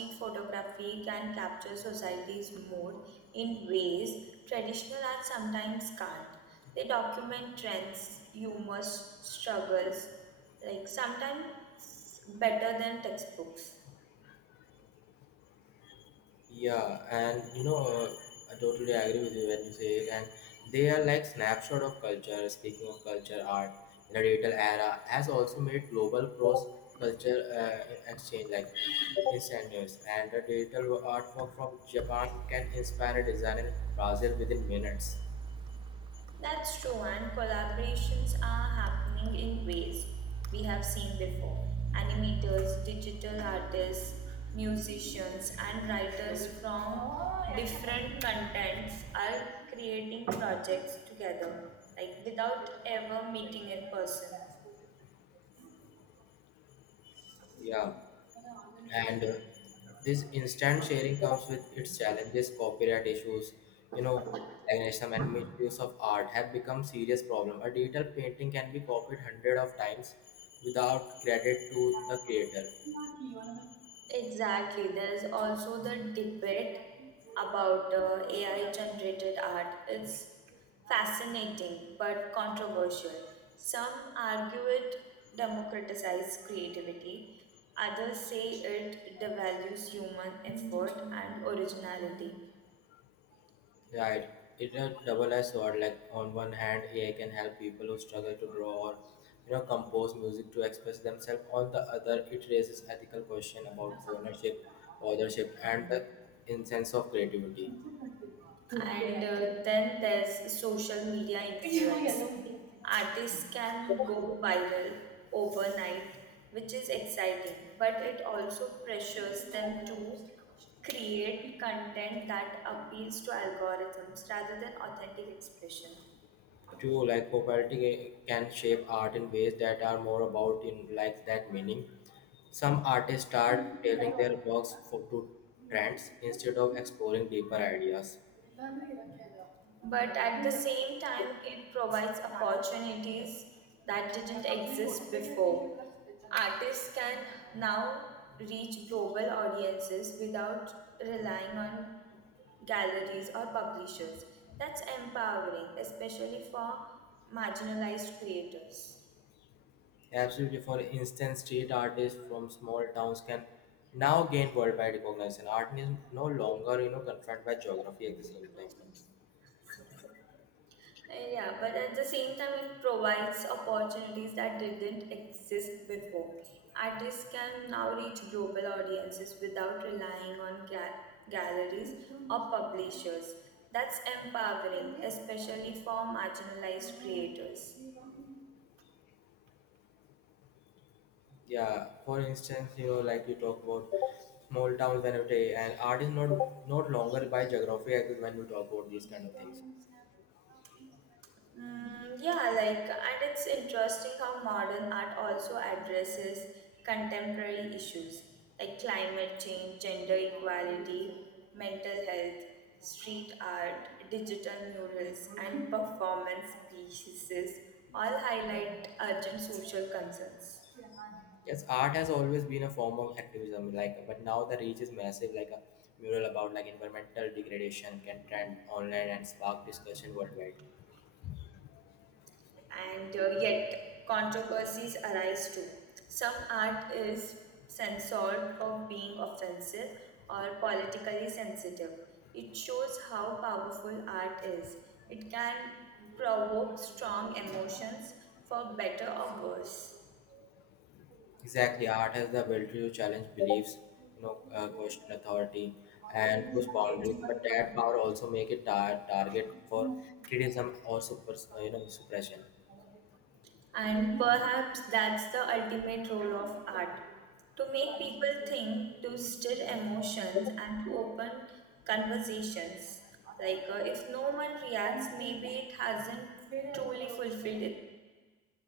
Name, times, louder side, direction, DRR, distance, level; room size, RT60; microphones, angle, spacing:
voice 1, 0.0-4.2 4.5-6.3 6.8-10.1 10.6-11.5 11.8-13.7 36.4-40.0 40.5-41.6 41.9-51.6 52.0-54.7 55.6-55.7 58.4-59.0 59.9-60.0 60.8-60.9 63.9-64.4 65.1-65.3 71.9-72.0 72.9-73.7 74.1-80.3 80.8-84.8 85.3-87.2 87.8-92.4 93.9-94.0 103.8-104.2 105.0-105.1 105.8-105.9 107.7-115.0 115.3-116.2 116.5-120.2 120.8-125.3 125.6-126.0 126.7-126.8 132.5-132.6 133.5-134.2 135.6-135.9 136.3-136.4 137.5-137.6 138.5-139.5 139.8-143.4 143.9-145.9 146.2-148.0 148.3-150.6 151.0-151.8 152.5-154.2 154.6-156.8 157.3-158.9 166.2-166.3 168.1-168.3 168.8-168.9 169.9-170.1 170.8-175.2 175.5-176.3 176.7-180.9 181.3-183.3 183.7-188.4 199.3-200.0 200.5-200.9 201.5-206.4 206.8-208.2 208.6-212.3 212.8-217.5 217.9-221.6 230.0-230.3 232.7-233.8 234.1-235.7 236.1-237.3 237.7-239.9 240.3-241.9 242.3-244.7 245.1-245.7 246.0-248.2 248.5-249.9 250.3-250.4 251.1-251.3 254.2-254.9 256.0-257.7 259.8-259.9 262.7-262.9 263.7-267.2 267.6-271.6 271.9-273.0 273.3-277.7, right 6 dB, 80° right, 3 dB, 1.9 m, -36 dB
voice 2, 16.5-23.8 24.1-26.7 27.0-35.2 57.2-57.3 57.6-58.0 58.9-59.7 60.0-63.5 63.9-64.2 64.6-70.0 70.6-72.7 89.2-89.3 93.9-94.3 94.6-99.0 99.5-104.6 105.0-106.1 106.5-107.8 113.9-114.1 126.8-131.9 132.5-135.3 135.7-138.1 141.2-141.3 160.1-163.5 163.9-168.7 169.7-169.8 191.5-194.2 194.5-199.5 221.5-225.6 226.0-230.5 231.2-231.4 251.4-253.7 254.2-255.7 256.1-259.9 260.3-262.4 270.3-270.5, left 13 dB, 80° left, 16 dB, 0.6 m, -33 dB
Fan Buzz, 32.0-49.2, right 6 dB, 30° right, 0.5 m, -37 dB
13.0 x 10.5 x 6.7 m, 1.3 s
cardioid pair, 110°, 17 cm